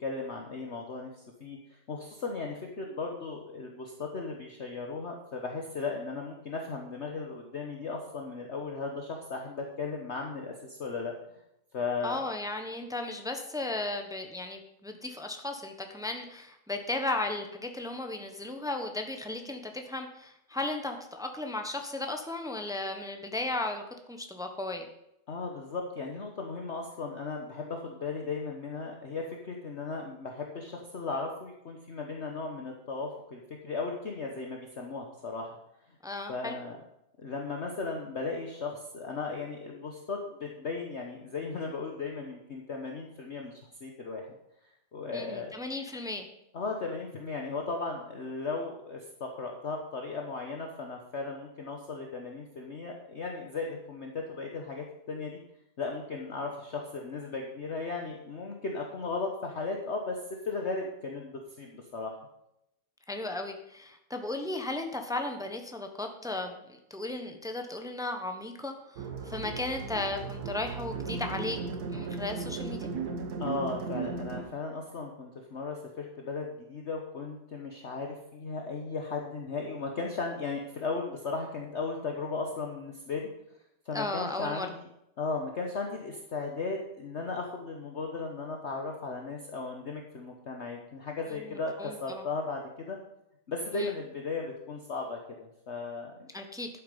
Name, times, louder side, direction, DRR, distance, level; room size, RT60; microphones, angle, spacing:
voice 1, 0.0-1.6 1.9-11.1 11.7-12.2 25.3-35.6 36.3-36.8 37.2-44.3 44.9-45.5 46.5-55.4 55.8-60.2 60.4-62.2 73.4-83.3 83.8-84.9 85.2-93.0 93.5-96.3, left 4 dB, 45° left, 1 dB, 1.3 m, -36 dB
voice 2, 12.0-23.8 24.1-24.9 36.0-36.6 45.1-46.2 63.1-71.6 71.9-72.9 83.9-84.7 91.4-92.2 93.8-93.9 96.3-96.7, left 2 dB, 5° right, 5 dB, 0.8 m, -35 dB
sound 1, 69.0-74.4, right 4 dB, 70° right, 1.7 m, -36 dB
11.5 x 8.5 x 5.4 m, 0.83 s
omnidirectional pair, 1.8 m